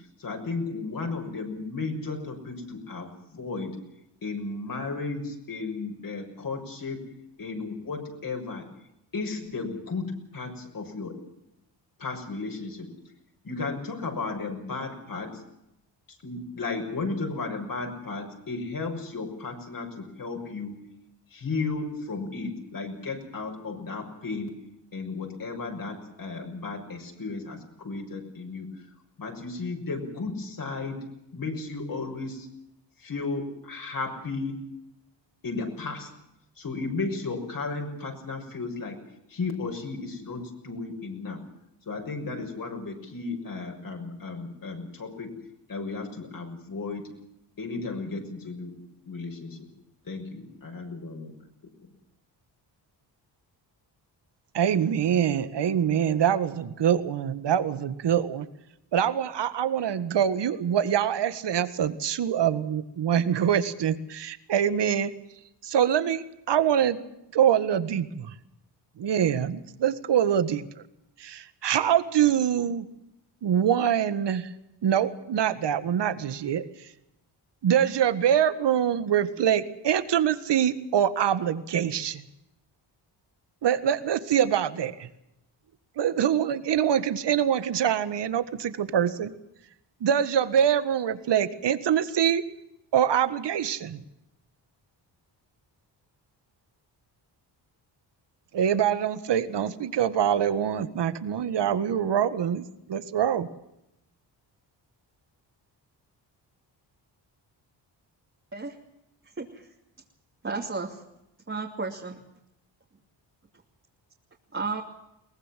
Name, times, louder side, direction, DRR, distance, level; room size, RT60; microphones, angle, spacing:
voice 1, 0.2-3.8 4.2-7.0 7.4-8.6 9.1-11.1 12.0-12.9 13.4-15.4 16.1-20.7 21.3-24.5 24.9-28.7 29.2-31.0 31.3-32.5 33.0-34.6 35.4-36.1 36.6-39.0 39.3-41.4 41.9-45.3 45.7-47.1 47.6-48.7 49.1-49.6 50.0-51.3, left 3 dB, 50° left, 2 dB, 6.5 m, -34 dB
voice 2, 54.5-58.5 58.9-65.1 65.6-67.0 67.3-68.3 69.0-70.7 71.2-72.9 73.4-74.5 74.8-76.6 77.6-82.2 83.6-85.1 86.0-89.3 90.0-92.4 92.9-94.0 98.5-103.5, right 9 dB, 70° right, 13 dB, 1.7 m, -24 dB
voice 3, 110.4-111.0 111.5-112.2 114.5-114.8, right 4 dB, 25° right, -1 dB, 2.7 m, -32 dB
22.5 x 19.5 x 7.6 m, 0.85 s
cardioid pair, 95°, 44 cm